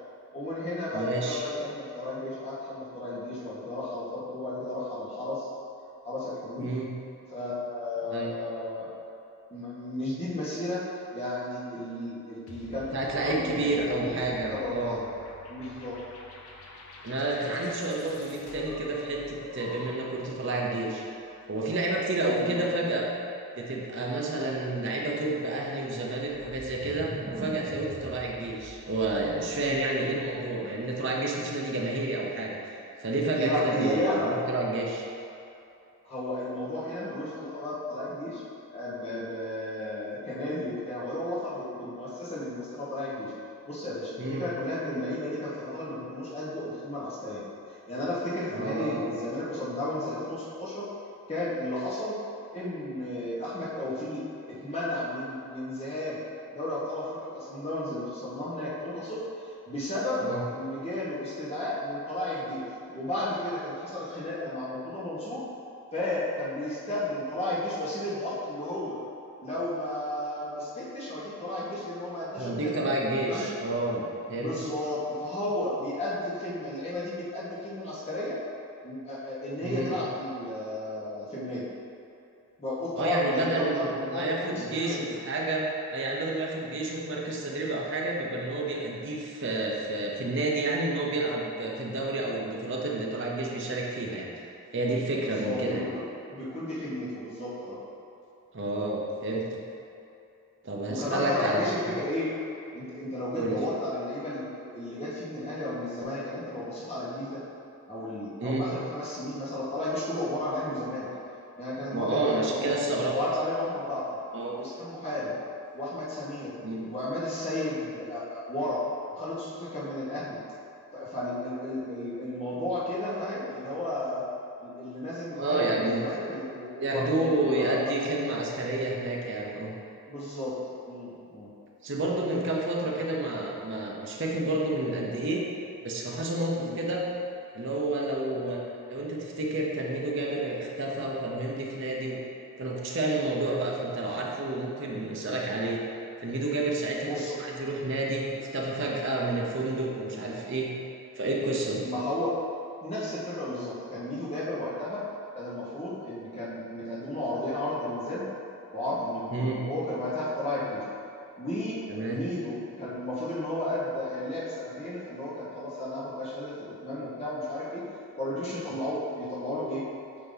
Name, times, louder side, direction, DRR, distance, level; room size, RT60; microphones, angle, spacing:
voice 1, 0.3-5.5 6.0-6.7 7.3-8.9 9.5-10.8 11.1-12.9 13.2-15.0 15.5-16.0 22.2-22.7 33.3-34.3 36.0-38.4 38.7-43.3 43.6-47.4 47.9-50.9 51.3-52.2 52.5-56.2 56.5-60.2 60.5-65.4 65.9-69.0 69.4-72.8 73.3-73.6 74.4-78.4 78.8-81.7 82.6-85.2 95.0-96.0 96.3-97.8 100.9-102.3 102.7-107.4 107.9-111.1 111.6-112.8 113.1-114.2 114.5-115.3 115.7-116.5 116.9-118.8 119.1-120.4 120.9-124.2 124.6-127.9 130.1-130.6 130.9-131.5 136.5-136.8 138.3-138.6 147.0-147.4 151.8-152.4 152.8-155.0 155.3-158.3 158.7-160.8 161.4-161.8 162.1-167.8 168.2-169.8, left 1 dB, 25° left, -8 dB, 1.2 m, -33 dB
voice 2, 0.9-1.4 6.6-6.9 8.1-8.3 12.9-15.0 17.0-21.0 21.5-23.1 23.6-35.0 44.2-44.4 48.5-49.2 60.2-60.4 72.4-74.7 79.6-80.0 82.9-94.3 94.7-95.9 98.5-99.6 100.6-101.7 103.4-103.6 108.4-108.7 111.9-113.2 114.3-114.6 116.6-116.9 125.4-126.1 126.8-129.7 131.8-135.4 135.8-137.0 137.5-138.6 138.9-142.2 142.6-145.8 146.2-150.7 151.2-151.8 159.3-159.6 161.9-162.2, right 2 dB, 55° right, -2 dB, 0.8 m, -30 dB
sound 1, 12.5-20.3, left 2 dB, 75° left, 0.6 m, -47 dB
sound 2, 26.3-30.0, right 2 dB, 30° right, 0.4 m, -42 dB
8.4 x 2.9 x 3.9 m, 2.7 s
head